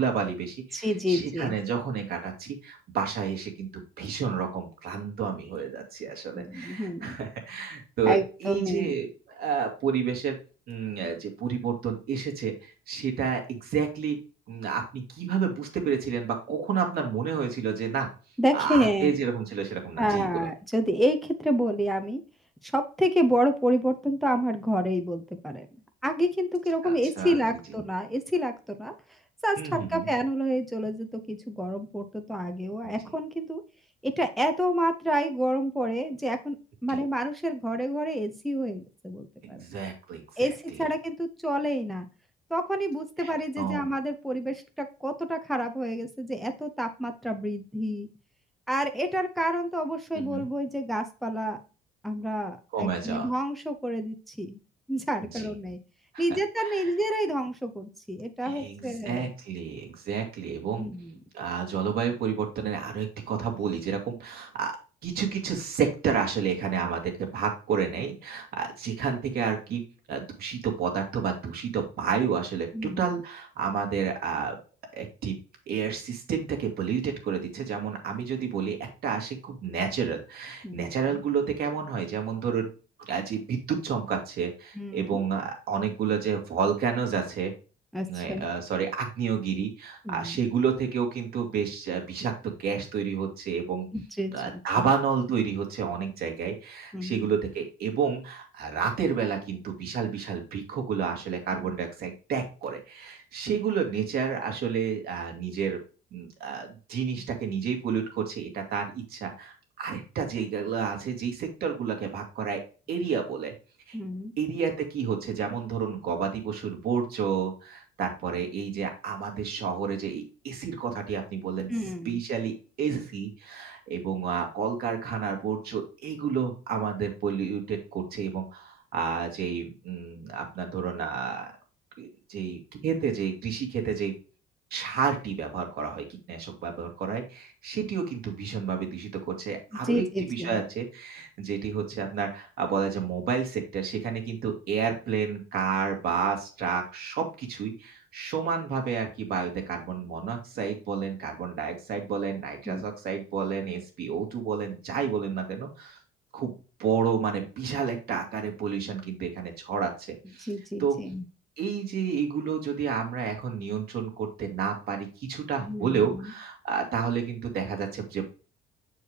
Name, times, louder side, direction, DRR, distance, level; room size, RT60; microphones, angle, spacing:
voice 1, 0.0-3.7 4.0-10.4 10.7-14.2 14.5-18.1 18.5-20.5 26.8-27.4 29.6-30.1 32.8-32.9 36.9-37.0 39.4-40.9 43.2-43.3 43.6-43.9 50.2-50.5 52.7-53.3 55.3-55.5 56.1-56.2 56.6-56.9 58.4-60.8 61.3-64.7 65.0-69.8 70.1-72.7 73.0-74.6 74.9-75.3 75.7-82.7 83.1-87.5 88.1-93.9 94.3-105.8 106.1-112.6 112.9-113.5 113.9-114.0 114.4-121.7 122.1-131.5 132.0-134.1 134.7-156.0 156.3-156.5 156.8-160.5 160.8-161.0 161.6-168.2, right 7 dB, 65° right, 3 dB, 1.9 m, -30 dB
voice 2, 0.7-1.5 6.3-7.1 8.1-8.9 18.4-19.2 20.0-22.2 22.6-25.7 26.0-28.9 29.4-33.6 34.0-36.6 36.8-39.7 40.4-42.1 42.5-48.1 48.7-51.6 52.0-54.6 54.9-55.8 56.2-59.3 60.8-61.1 72.7-73.0 80.6-81.2 84.8-85.2 87.9-88.5 90.0-90.4 93.9-94.9 96.9-97.3 101.5-101.8 113.9-114.3 121.7-122.2 139.8-140.6 152.7-152.9 160.4-161.2 165.6-166.3, equal, ahead, 6 dB, 0.6 m, -29 dB
6.6 x 4.7 x 3.2 m, 0.34 s
cardioid pair, 110°, 17 cm